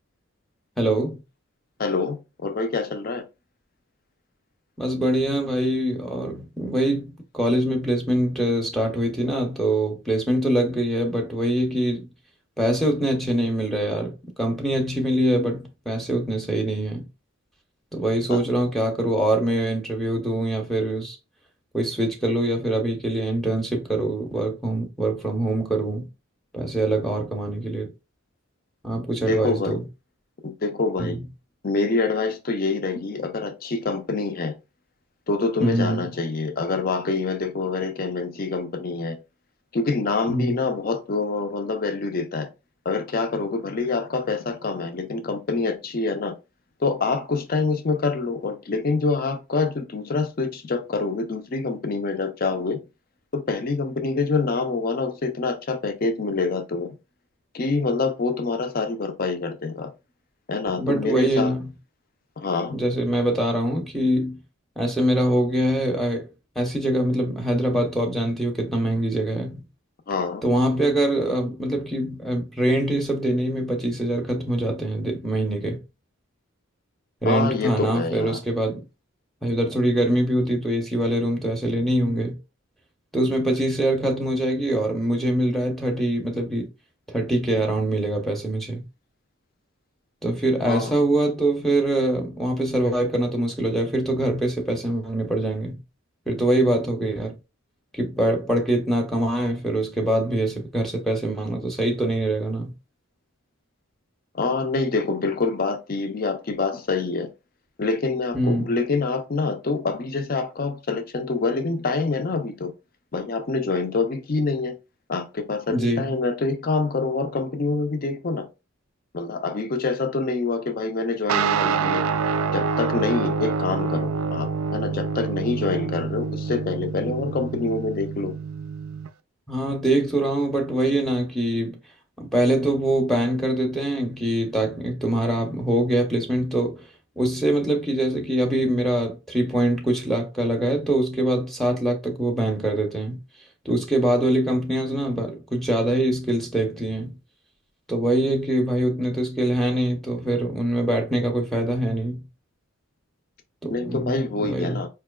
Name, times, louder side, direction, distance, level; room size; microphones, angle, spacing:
voice 1, 0.8-1.2 4.8-12.1 12.6-17.1 17.9-21.2 21.7-26.1 26.5-27.9 28.8-29.9 31.0-31.2 35.6-36.1 40.3-40.6 60.8-61.7 62.7-64.4 64.8-66.3 66.6-69.6 70.4-75.8 77.2-78.8 79.4-82.4 83.1-86.7 87.1-88.8 90.2-95.8 96.3-97.4 97.9-102.7 108.3-108.7 115.7-116.1 129.5-131.8 132.2-136.9 137.2-147.2 147.9-152.2 153.6-154.8, right 1 dB, ahead, 0.6 m, -24 dB
voice 2, 1.8-3.2 18.3-18.4 29.3-29.8 30.4-31.2 31.6-34.5 35.3-39.2 39.7-42.5 42.8-46.4 46.8-52.8 53.3-56.9 57.5-59.9 60.5-61.5 62.4-62.8 70.1-70.4 77.2-78.4 90.7-90.9 104.3-107.3 107.8-112.7 113.1-114.7 115.1-118.5 119.1-122.0 122.5-128.3 153.7-154.9, left 3 dB, 40° left, 0.5 m, -26 dB
sound 1, 121.3-129.1, right 5 dB, 80° right, 0.3 m, -26 dB
4.5 x 2.8 x 2.2 m
head